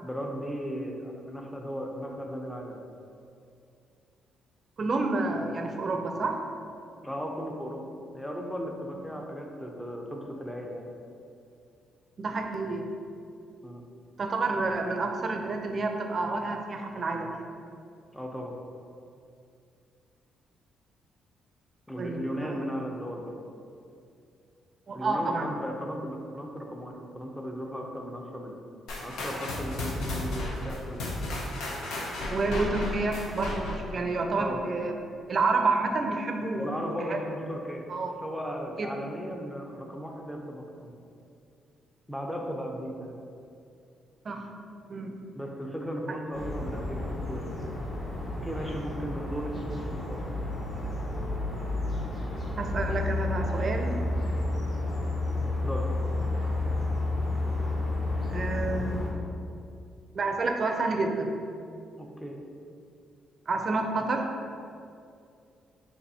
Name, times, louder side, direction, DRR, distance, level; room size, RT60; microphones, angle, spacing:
voice 1, 0.0-2.9 7.0-7.8 8.1-10.8 13.6-13.8 18.1-18.5 21.9-23.4 24.9-28.6 29.0-31.0 34.3-34.6 36.6-37.8 38.2-40.9 42.1-43.1 45.3-47.6 48.4-50.2 55.6-55.9 62.0-62.4, equal, 5° left, 1 dB, 0.6 m, -36 dB
voice 2, 4.8-6.4 9.0-9.1 12.2-12.9 14.2-17.4 22.0-22.6 24.9-25.5 32.3-34.9 35.3-36.8 37.1-37.2 37.9-38.1 38.8-38.9 44.2-44.4 44.9-45.2 46.1-46.2 52.6-54.0 58.3-59.0 60.1-61.3 63.5-64.2, right 3 dB, 45° right, 3 dB, 0.5 m, -29 dB
sound 1, 28.9-34.0, left 2 dB, 80° left, 0.7 m, -33 dB
sound 2, 46.3-59.1, left 2 dB, 50° left, 1.5 m, -31 dB
6.6 x 2.6 x 2.7 m, 2.5 s
cardioid pair, 90°, 0 cm